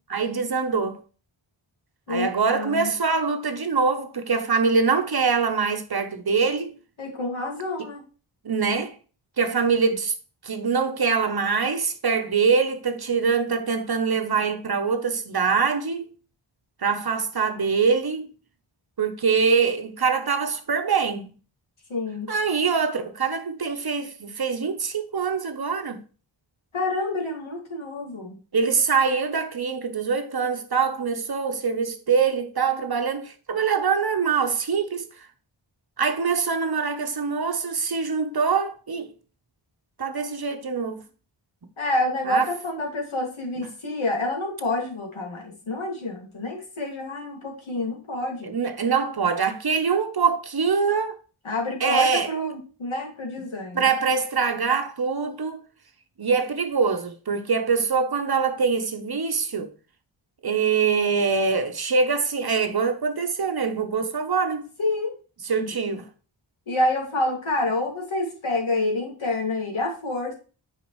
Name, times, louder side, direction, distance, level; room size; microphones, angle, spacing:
voice 1, 0.1-1.0 2.1-6.7 8.4-8.9 9.4-10.1 10.4-16.1 16.8-18.2 19.0-21.3 22.3-26.0 28.5-35.0 36.0-39.1 40.0-41.0 42.3-42.4 48.4-51.2 51.8-52.3 53.7-55.6 56.2-59.7 60.4-64.7 65.4-66.0, right 5 dB, 50° right, 0.9 m, -24 dB
voice 2, 2.1-2.9 7.0-8.0 21.9-22.3 26.7-28.3 41.8-48.5 51.4-53.9 64.8-65.1 65.6-65.7 66.7-70.3, left 2 dB, 75° left, 2.3 m, -28 dB
8.5 x 5.0 x 3.1 m
wide cardioid pair, 75°, 49 cm